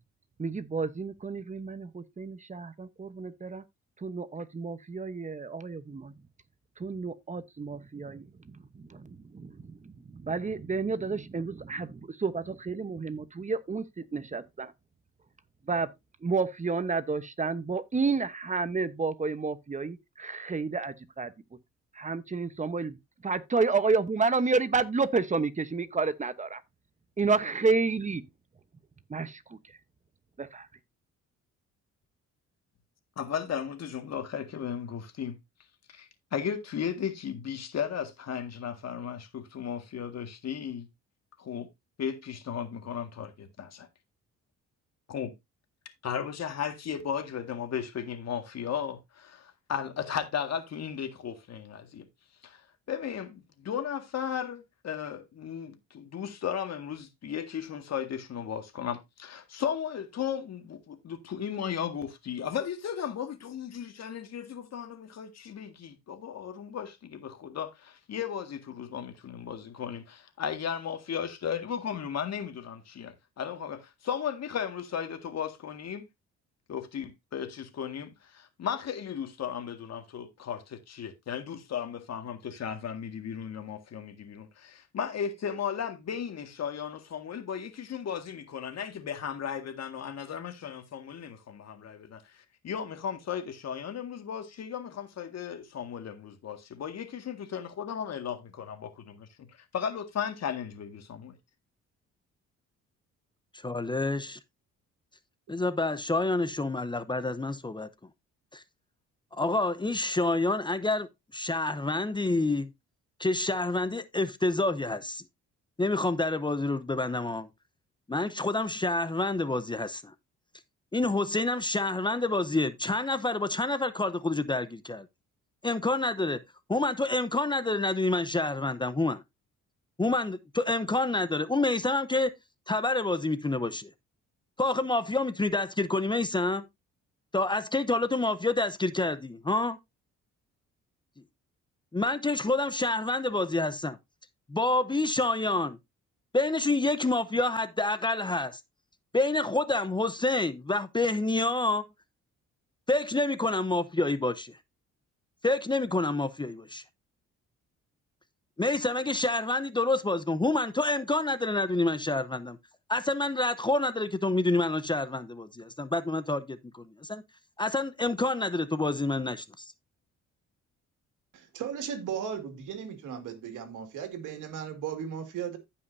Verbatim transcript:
میگی بازی میکنی روی من حسین شهرام، قربونت برم. تو نوعات مافیایی آقای هومان، تو نوعات مافیایی. ولی بهنیا داداش امروز صحبتات خیلی مهمه. توی اون سیت نشستن و مافیا نداشتن با این همه باگای مافیایی خیلی عجیب غریب بود. همچنین ساموئل فکتای آقای هومن رو میاری بعد لپش رو میکشی، میگی کارت ندارم. اینا خیلی مشکوکه. بفرمایید. اول در مورد جمله آخر که بهم گفتیم، اگر توی دکی بیشتر از پنج نفر مشکوک تو مافیا داشتی، خب بهت پیشنهاد میکنم تارگت نزنی. خب قرار باشه هر کی باگ بده ما بهش بگیم مافیا، حداقل تو این دک قفله این قضیه. ببین دو نفر دوست دارم امروز یکیشون سایدشون رو باز کنم. ساموئل تو تو این مایا گفتی اول یه دادم بابی تو اونجوری چالش گرفتی، گفتم حالا میخوای چی بگی؟ بابا آروم باش دیگه، به خدا یه بازی تو روز ما میتونیم بازی کنیم. اگر مافیاش داری بکن رو، من نمیدونم چیه الان میخوام. ساموئل میخوای امروز سایدتو باز کنیم؟ گفتی به چیز کنیم. من خیلی دوست دارم بدونم تو کارتت چیه، یعنی دوست دارم بفهمم تو شهروند میدی بیرون یا مافیا میدی بیرون. من احتمالاً بین شایان و ساموئل با یکیشون بازی میکنن، نه اینکه به هم رای بدن. و از نظر من شایان ساموئل نمیخوام به هم رای بدن، یا میخوام ساید شایان امروز باز شه یا میخوام ساید ساموئل امروز باز شه. با یکیشون تو ترن خودم هم اعلام میکنم با کدومشون. فقط لطفاً چالش بگیر ساموئل. چالش بذار بعد شایان شوملق بعد از من صحبت کن. آقا این شایان اگر شهروندی که شهروندی افتضاحی هستی، نمیخوام در بازی رو ببندم ها، من خودم شهروند بازی هستم، این حسینم شهروند بازیه. چند نفر با چند نفر کارت خودش رو درگیر کرد؟ امکان نداره هومن، تو امکان نداره ندونی من شهروندم. هومن هومن تو امکان نداره. اون میثم هم که تبر بازی میتونه باشه. تو آخه مافیا میتونی دستگیر کنی میثم؟ تا از کی تا حالا تو مافیا دستگیر کردی ها؟ من که خودم شهروند بازی هستم. بابی شایان بینشون یک مافیا حداقل هست. بین خودم حسین و بهنیا فکر نمی کنم مافیایی باشه. فکر نمی کنم مافیایی باشه. میثم اگه شهروندی درست بازی کن. هومن تو امکان نداره ندونی من شهروندم. اصلا من ردخور نداره که تو میدونی من الان شهروند بازی هستم بعد به من تارگت میکنی. اصلا اصلا امکان نداره تو بازی من نشناسی. چالشت باحال بود دیگه، نمیتونم بهت بگم مافیا. اگه بین من و بابی مافیا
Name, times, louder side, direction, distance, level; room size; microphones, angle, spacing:
voice 1, 0.4-3.6 4.0-6.1 6.8-9.9 10.2-14.7 15.7-15.9 16.2-21.3 21.9-23.0 23.2-26.6 27.2-28.2 29.1-29.6 30.4-30.7, right 4 dB, 25° right, 1.0 m, -30 dB
voice 2, 33.2-35.4 35.9-40.9 41.4-41.7 42.0-43.9 45.1-45.3 46.0-52.1 52.4-52.6 52.9-76.1 76.7-99.3 99.7-100.9, left 8 dB, 60° left, 1.9 m, -35 dB
voice 3, 103.6-104.4 105.5-107.9 108.5-108.6 109.4-112.7 113.2-115.2 115.8-117.5 118.1-120.1 120.9-125.1 125.6-126.4 126.7-129.2 130.0-132.3 132.7-133.9 134.6-136.7 137.3-139.8 141.9-144.0 144.5-145.8 146.3-148.6 149.1-151.9 152.9-154.6 155.4-156.8 158.6-162.6 162.9-167.2 167.6-169.7, left 2 dB, 15° left, 0.8 m, -28 dB
voice 4, 171.3-175.6, right 8 dB, 80° right, 2.2 m, -36 dB
15.0 x 5.6 x 2.7 m
cardioid pair, 90°, 30 cm